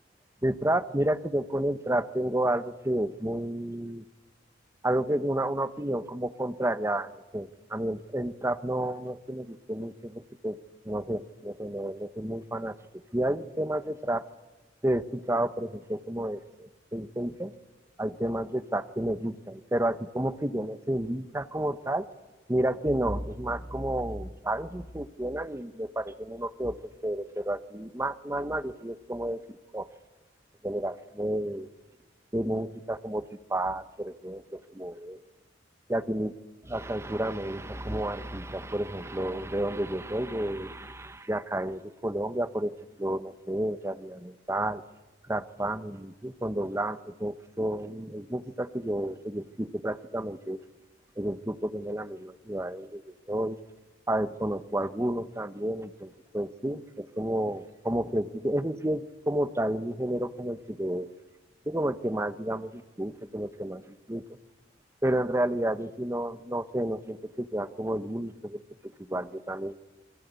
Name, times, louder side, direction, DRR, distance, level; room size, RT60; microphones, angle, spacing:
voice 1, 0.4-4.0 4.8-10.6 10.8-14.3 14.8-17.5 18.0-22.1 22.5-29.9 30.6-31.7 32.3-35.2 35.9-36.3 36.7-42.7 43.0-44.8 45.3-50.6 51.2-53.0 53.3-53.6 54.1-61.1 61.7-64.2 65.0-68.6 69.0-69.7, right 1 dB, 15° right, 11 dB, 1.0 m, -31 dB
29.0 x 21.5 x 8.3 m, 1.2 s
head